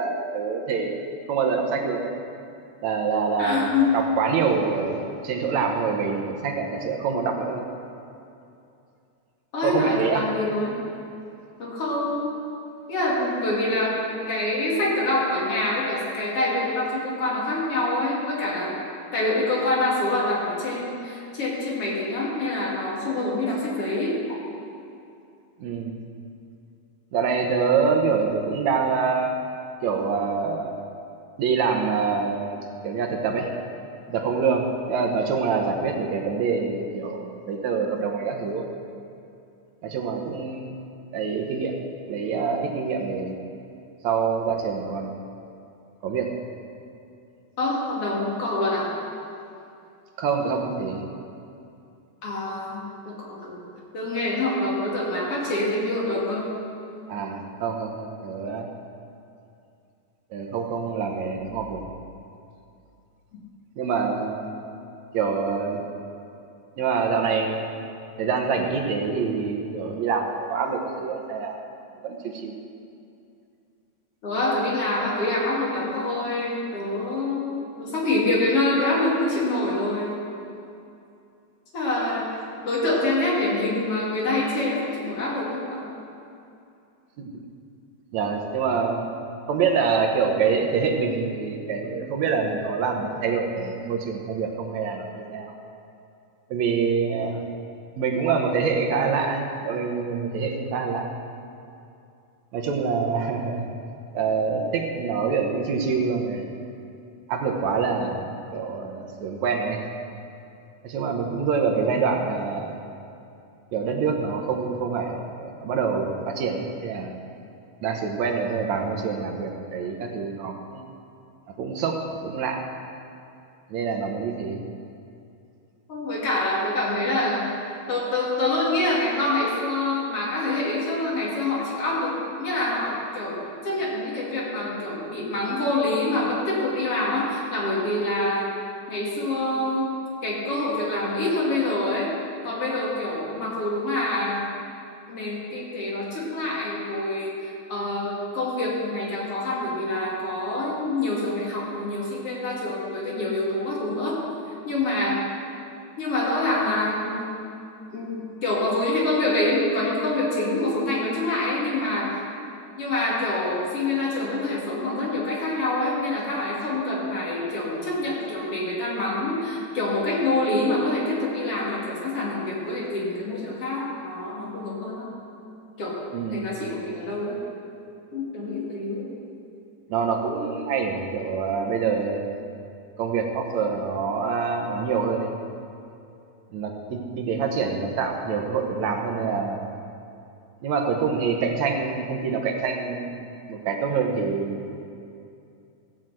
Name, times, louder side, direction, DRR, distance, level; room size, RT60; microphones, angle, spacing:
voice 1, 0.0-2.0 2.8-7.6 9.6-10.2 25.6-25.9 27.1-29.3 29.8-30.7 31.4-32.5 32.8-33.5 34.1-38.7 39.8-40.7 41.1-41.8 42.1-43.3 44.0-45.2 46.0-46.3 50.2-51.1 57.1-58.7 60.3-61.8 63.8-64.5 65.1-65.8 66.8-67.7 68.2-71.6 72.0-72.5 88.1-89.1 89.5-95.5 96.5-97.4 98.0-101.1 102.5-103.6 104.1-106.6 107.3-109.8 110.8-112.8 113.7-117.1 117.8-120.9 121.6-122.6 123.7-124.6 176.1-176.5 179.9-182.4 183.0-185.3 186.5-189.6 190.6-194.7, right 5 dB, 75° right, 3 dB, 2.4 m, -26 dB
voice 2, 3.4-3.9 9.5-10.8 11.6-12.4 12.9-18.8 19.1-24.1 47.6-48.9 52.2-53.6 53.9-56.5 74.2-80.2 81.7-85.9 125.9-127.6 127.9-138.5 138.9-139.9 140.2-142.1 142.4-144.5 145.1-154.2 154.6-155.2 156.0-157.3 157.9-162.1 162.8-175.1 175.8-176.0 176.3-177.4 178.1-179.1, left 2 dB, 55° left, -5 dB, 3.1 m, -26 dB
15.0 x 6.2 x 7.5 m, 2.6 s
omnidirectional pair, 3.3 m